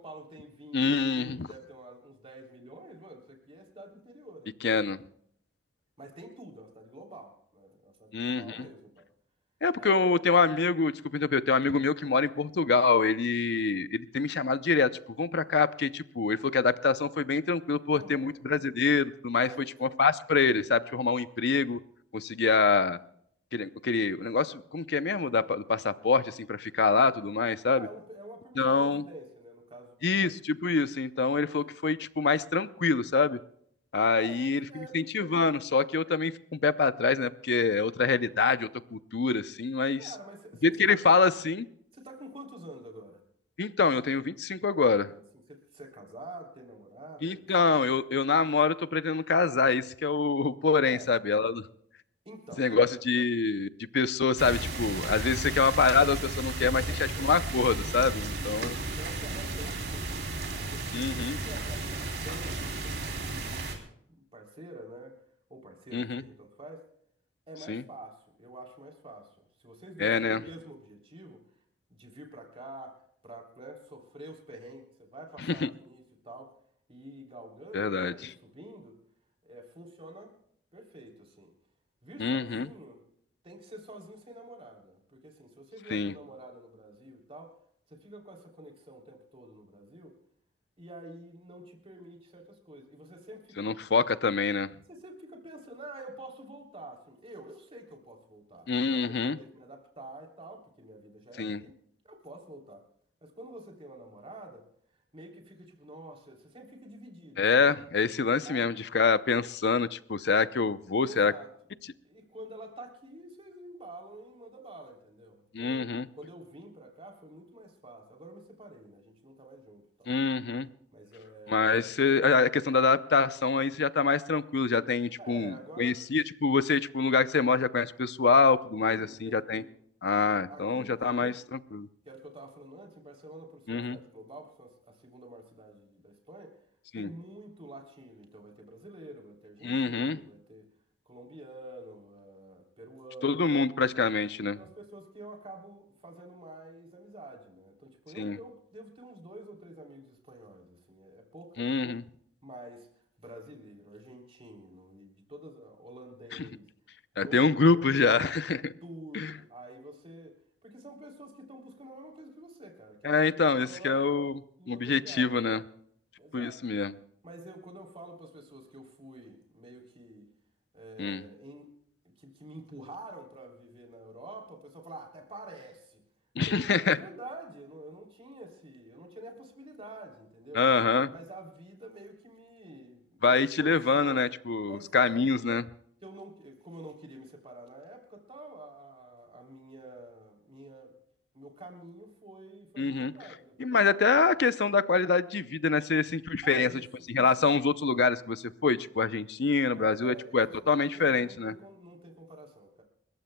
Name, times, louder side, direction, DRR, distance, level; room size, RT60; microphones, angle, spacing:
voice 1, 0.0-4.9 6.0-9.1 9.8-10.2 12.0-12.4 17.9-18.3 19.4-20.0 27.7-30.4 31.5-31.7 34.2-35.1 40.0-41.0 41.9-43.2 45.1-45.2 45.5-47.7 50.8-51.1 52.2-52.9 56.7-57.3 58.5-63.2 63.5-65.2 65.5-66.9 67.5-71.4 71.9-76.5 76.9-79.0 79.4-80.3 80.7-81.5 82.0-83.0 83.4-87.6 87.9-90.2 90.8-93.7 94.9-101.7 102.0-102.8 103.2-104.7 104.9-107.7 108.4-108.9 111.0-111.5 112.0-120.1 120.9-121.6 125.2-126.0 128.8-129.8 130.2-131.4 132.0-136.6 136.9-140.7 141.0-143.6 144.6-151.7 152.4-156.7 157.1-157.5 158.0-158.3 158.8-160.3 160.6-164.1 164.6-165.3 166.2-166.6 167.2-170.3 170.7-171.7 172.0-176.0 176.4-180.6 181.1-184.2 184.6-185.3 186.0-190.9 191.3-193.8 196.4-196.8 197.1-197.7 199.7-202.8, right 1 dB, 35° right, 2 dB, 3.2 m, -48 dB
voice 2, 0.7-1.5 4.6-5.0 8.1-8.7 9.6-19.5 19.8-21.8 22.1-23.0 23.5-27.9 28.6-29.0 30.0-33.4 33.9-34.6 34.9-40.1 40.6-41.7 43.6-45.1 47.2-51.6 52.6-53.7 53.9-58.8 60.9-61.4 65.9-66.2 67.7-67.8 70.0-70.4 75.5-75.7 77.7-78.1 82.2-82.7 85.9-86.1 93.6-94.7 98.7-99.4 101.4-101.6 107.4-111.3 115.5-116.1 120.1-120.7 121.5-129.6 130.0-131.3 131.7-131.9 133.7-134.0 136.9-137.1 139.6-140.2 143.2-144.6 148.2-148.4 151.6-152.0 157.2-158.7 159.1-159.3 163.0-164.4 164.7-165.6 166.3-166.9 171.0-171.2 176.4-177.0 180.5-181.1 183.2-185.6 192.8-193.1 193.6-196.7 197.1-201.5, left 4 dB, 65° left, 15 dB, 0.6 m, -26 dB
sound 1, 54.4-63.8, right 2 dB, 65° right, 3.1 m, -34 dB
29.5 x 14.5 x 2.2 m, 0.66 s
head